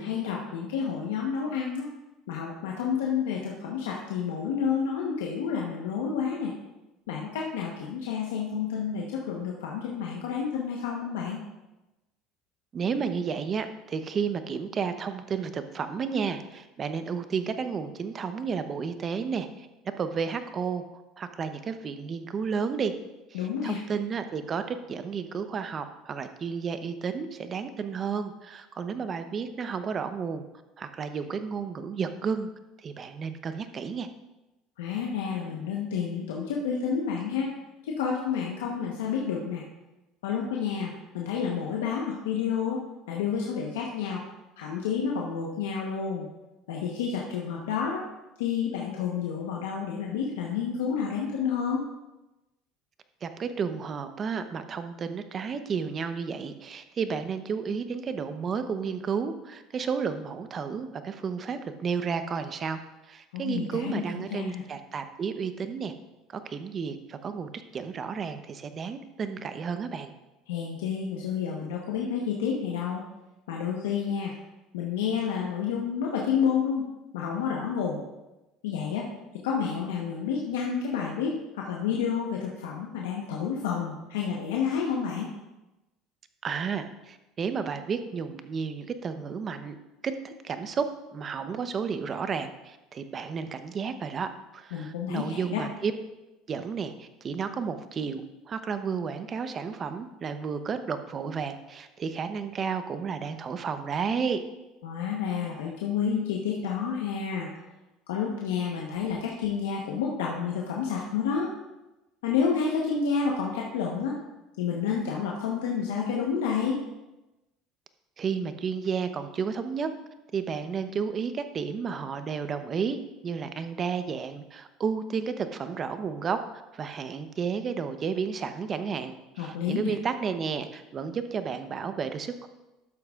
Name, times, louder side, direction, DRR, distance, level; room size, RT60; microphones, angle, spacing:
voice 1, 0.0-1.9 2.3-6.5 7.1-11.4 23.3-23.8 34.8-37.5 37.8-39.6 40.2-42.8 43.1-44.2 44.6-46.3 46.7-48.0 48.4-51.8 63.3-64.6 70.5-73.0 73.5-74.3 74.7-76.8 77.1-78.0 78.6-79.1 79.4-85.3 94.7-95.6 104.8-107.5 108.1-111.5 112.2-114.2 114.6-116.8 129.4-129.9, left 6 dB, 90° left, -2 dB, 1.0 m, -30 dB
voice 2, 12.7-19.7 20.0-22.9 23.3-30.4 30.8-32.5 32.8-34.1 53.2-62.8 63.1-65.9 66.3-70.1 86.4-89.8 90.0-95.9 96.5-104.4 118.2-119.9 120.3-126.4 126.7-132.5, right 6 dB, 40° right, 9 dB, 0.8 m, -32 dB
12.0 x 8.0 x 2.4 m, 1.0 s
supercardioid pair, 85°, 0 cm